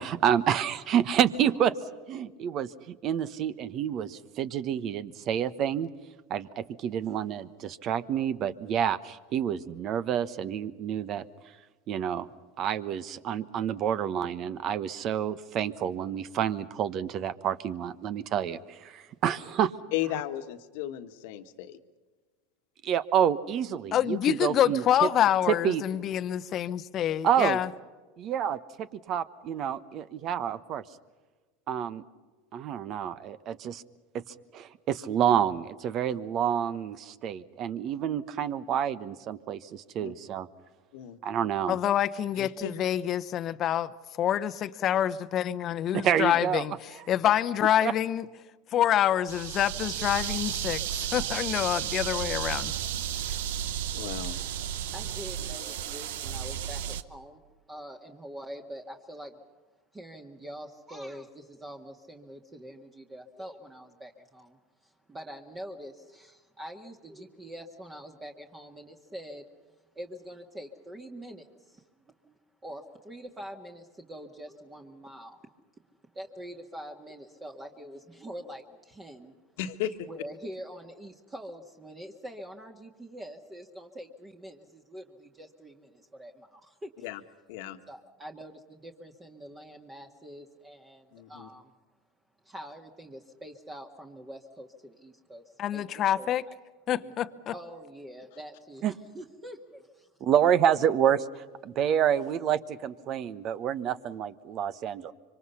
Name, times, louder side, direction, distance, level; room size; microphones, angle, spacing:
voice 1, 0.0-1.7 2.1-5.9 6.3-11.2 11.9-12.3 12.6-19.7 22.8-25.1 25.5-25.8 27.2-27.6 28.2-30.8 31.7-32.0 32.5-33.8 34.1-34.2 34.5-40.5 41.2-41.8 46.0-46.6 47.8-47.9 98.8-98.9 100.2-105.1, right 9 dB, 45° right, 1.1 m, -28 dB
voice 2, 19.9-21.8 40.0-40.1 40.9-41.2 42.4-42.7 53.9-54.4 79.6-79.9 87.0-87.2 87.5-87.8 91.1-91.5, left 13 dB, 70° left, 1.4 m, -34 dB
voice 3, 23.9-27.7 41.7-43.9 44.2-46.7 47.1-48.2 48.7-52.7 95.6-96.4 96.9-97.5, left 11 dB, 40° left, 0.9 m, -26 dB
sound 1, 49.3-57.0, right 10 dB, 75° right, 0.8 m, -33 dB
voice 4, 54.8-59.4 59.9-69.5 70.0-72.3 72.6-75.4 76.1-79.3 80.1-87.2 87.9-91.7 92.4-96.6 97.0-97.1 97.5-100.1, equal, 20° right, 1.9 m, -45 dB
26.0 x 24.5 x 5.7 m
hypercardioid pair, 95°, 0 cm